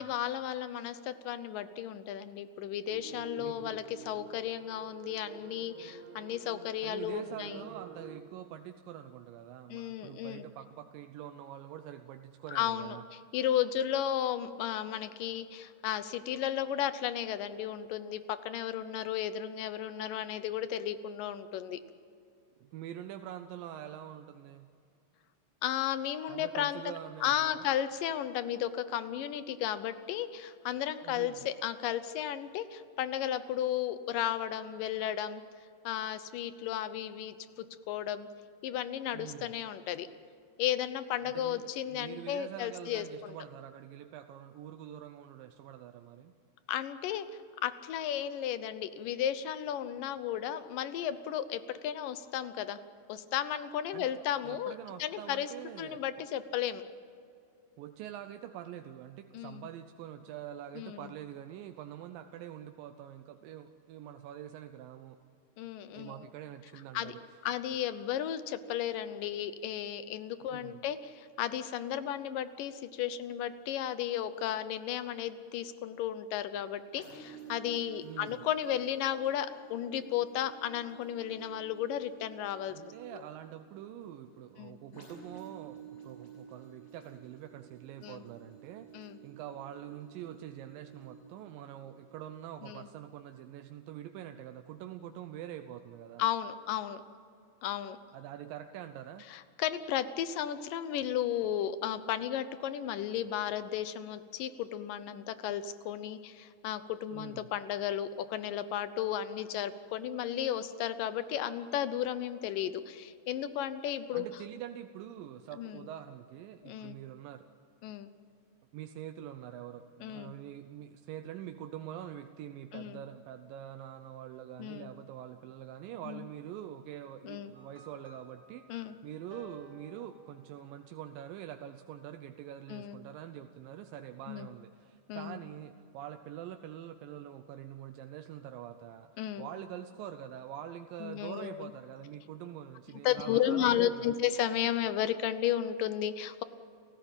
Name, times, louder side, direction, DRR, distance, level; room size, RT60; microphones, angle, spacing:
voice 1, 0.0-7.7 9.7-10.5 12.5-21.8 25.6-35.4 35.8-38.3 38.6-40.1 40.6-43.3 46.7-47.3 47.6-52.8 53.1-55.5 55.8-56.8 59.3-59.7 60.8-61.1 65.6-66.2 66.9-67.2 67.4-82.8 84.6-84.8 88.0-88.2 88.9-89.2 92.6-92.9 96.2-97.0 97.6-98.0 99.3-114.3 115.6-115.8 116.6-117.0 117.8-118.1 120.0-120.3 122.7-123.0 124.6-124.9 126.0-126.2 127.2-127.5 128.7-129.0 132.7-133.0 134.3-134.5 135.1-135.4 139.2-139.5 141.0-141.7 143.0-146.4, left 11 dB, 80° left, 13 dB, 2.5 m, -34 dB
sound 1, 2.9-8.2, right 7 dB, 65° right, 2.5 m, -49 dB
voice 2, 3.4-3.8 6.8-13.0 22.6-24.7 26.3-27.7 31.0-31.5 39.1-39.5 41.2-46.3 53.9-54.1 54.4-56.0 57.8-65.2 65.9-67.4 70.5-70.8 78.0-78.4 82.7-96.2 98.1-99.3 107.1-107.5 114.1-117.5 118.7-144.1, right 11 dB, 90° right, 7 dB, 2.5 m, -45 dB
sound 2, 77.0-94.5 95.0-95.2, right 7 dB, 60° left, 8.1 m, -53 dB
sound 3, 127.5-130.9, equal, 20° right, 2.8 m, -56 dB
29.5 x 15.5 x 8.8 m, 2.4 s
omnidirectional pair, 3.9 m